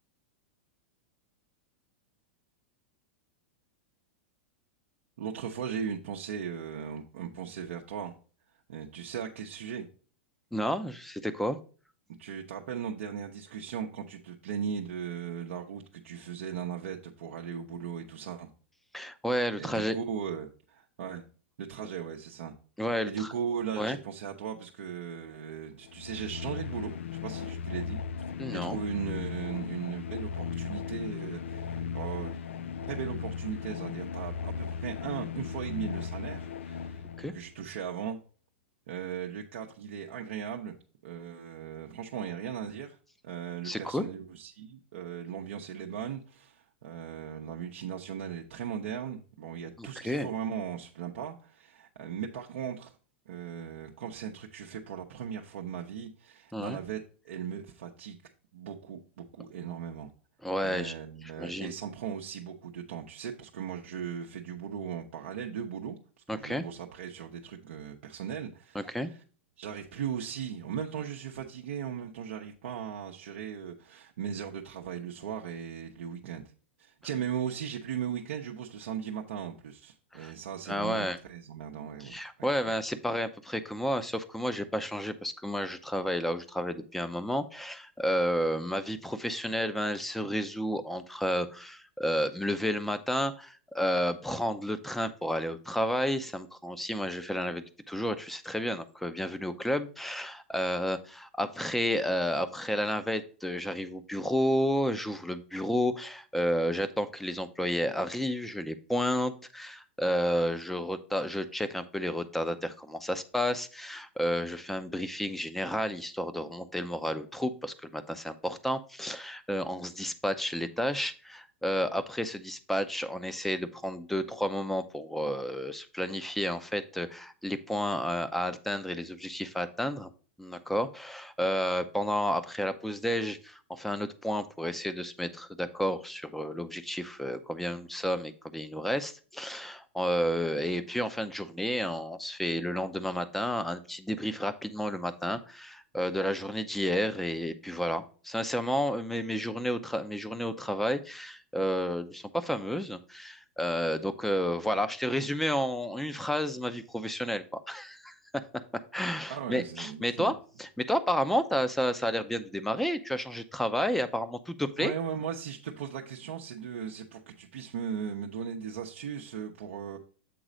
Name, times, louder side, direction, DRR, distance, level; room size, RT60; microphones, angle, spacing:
voice 1, 5.2-8.2 8.7-9.9 12.2-18.5 19.6-21.2 21.6-22.5 23.1-26.9 27.2-37.1 37.3-38.2 38.9-40.7 41.0-43.0 43.2-53.0 53.3-58.2 58.5-60.1 60.6-66.0 66.3-69.2 69.6-76.4 76.8-82.8 159.3-160.3 164.8-170.0, right 8 dB, 70° right, 0 dB, 0.7 m, -38 dB
voice 2, 10.5-11.6 18.9-20.0 22.8-23.3 23.8-24.0 28.4-28.8 37.2-37.3 43.6-44.1 49.8-50.3 56.5-56.8 60.4-60.9 61.4-61.7 66.3-66.6 68.7-69.1 80.1-80.3 80.7-81.2 82.0-130.1 130.4-158.2 158.9-164.9, equal, 5° left, 11 dB, 0.6 m, -31 dB
sound 1, 25.8-37.5, left 7 dB, 80° left, 0.3 m, -37 dB
7.6 x 4.0 x 5.0 m, 0.39 s
hypercardioid pair, 105°, 7 cm